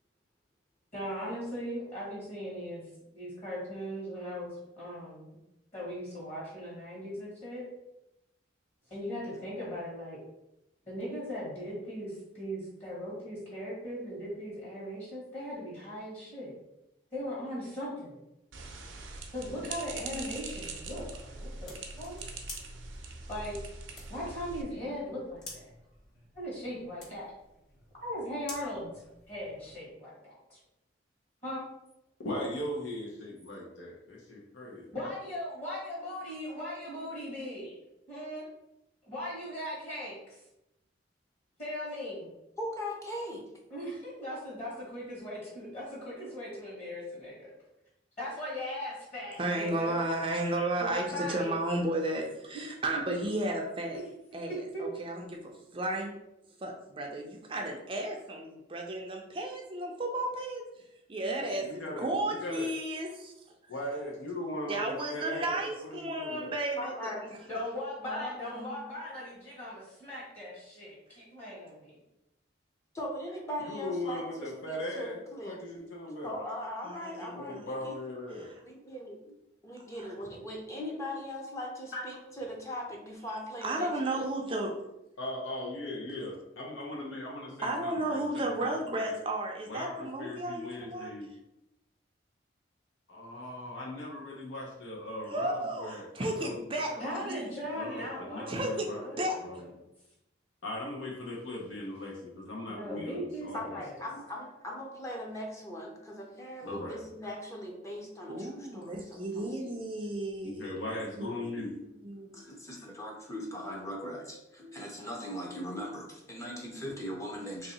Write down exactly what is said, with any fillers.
No, honestly, I be seeing these these cartoons when I was um that we used to watch in the nineties and shit. And you have to think about it like the niggas that did these these that wrote these characters and did these animations, they had to be high as shit. They were on something. Cause look how the animations look. What the fuck? Like, why Tommy's head look like that? Why is it shaped like that? Why is Hey Arnold's head shaped like that? Huh? Why your head shaped like that? That shit crazy. Why your why your booty why your booty big? Hmm? Why you got cakes? Tell me. Who got cake? that's the that's the quickest way to that's the quickest way to embarrass a nigga. That's why your ass fat. I ain't gonna lie, I ain't gonna lie. I used to tell my homeboy that, uh, but he had a fat ass. Okay, I don't give a flying fuck, brother. You got an ass on you, brother, in them pants, in them football pants. Yeah, that ass is gorgeous. Why you the one? That was a nice one, baby. Don't walk by, don't walk by, Nutty Jig. I'ma smack that shit. Keep playing with me. So would anybody else like to speak to the clip? Oh, all right, all right. We get it. We get it. Would, would anybody else like to speak to the topic before I play? I don't know who the. Uh oh yeah yeah. I'm, I want to make. I want to say. I don't know who the Rugrats are. Is that the movie I used to watch? Oh, I never really watched the uh, Rugrats. Take it back. How did John not Take it back. Alright, I'm gonna wait for the clip then, Alexa, because I'm not gonna be on. Alright, I'm, I'm, I'm gonna play the next one because apparently right. This is actually based on a true story. Let's get in. Okay, why is it going on mute? This is the dark truth behind Rugrats, and it's nothing like you remember. In nineteen fifty, a woman named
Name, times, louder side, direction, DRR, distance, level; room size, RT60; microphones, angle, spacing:
voice 1, 0.9-2.8 3.1-5.3 5.7-7.6 8.9-10.2 10.9-16.5 17.1-18.2 19.3-22.2 23.3-23.5 24.1-25.7 26.3-27.3 28.0-28.9 29.3-30.6 31.4-31.7 34.9-37.8 38.1-38.5 39.0-40.4 41.6-42.3 43.7-47.5 48.2-50.0 50.8-51.6 54.7-54.8 67.5-72.0 97.0-99.6 102.6-103.9, equal, 35° left, -7 dB, 1.3 m, -39 dB
sound 1, 18.5-24.6, right 3 dB, 80° right, 0.6 m, -42 dB
sound 2, 19.4-29.7, left 2 dB, 60° left, 1.3 m, -52 dB
voice 2, 32.2-34.9 61.3-62.7 63.7-66.6 73.6-76.3 77.4-78.5 81.9-82.0 85.2-89.1 89.7-91.3 93.1-97.0 97.6-99.7 100.6-103.8 106.6-107.0 110.4-111.7, left 1 dB, 85° left, -3 dB, 0.9 m, -39 dB
voice 3, 42.6-43.5 66.8-67.5 68.1-68.9 72.9-75.6 76.2-77.9 78.6-79.2 79.6-84.3 103.5-109.7 112.3-117.7, equal, 15° left, -1 dB, 0.6 m, -40 dB
voice 4, 49.4-54.0 54.3-56.2 56.6-60.6 61.1-63.1 64.7-67.3 76.8-77.7 78.4-78.5 83.6-84.7 87.6-91.1 95.3-96.9 97.2-97.5 98.5-99.4 108.3-111.7 112.0-112.4, right 1 dB, 25° right, 1 dB, 0.4 m, -33 dB
3.1 x 2.7 x 4.0 m, 0.87 s
head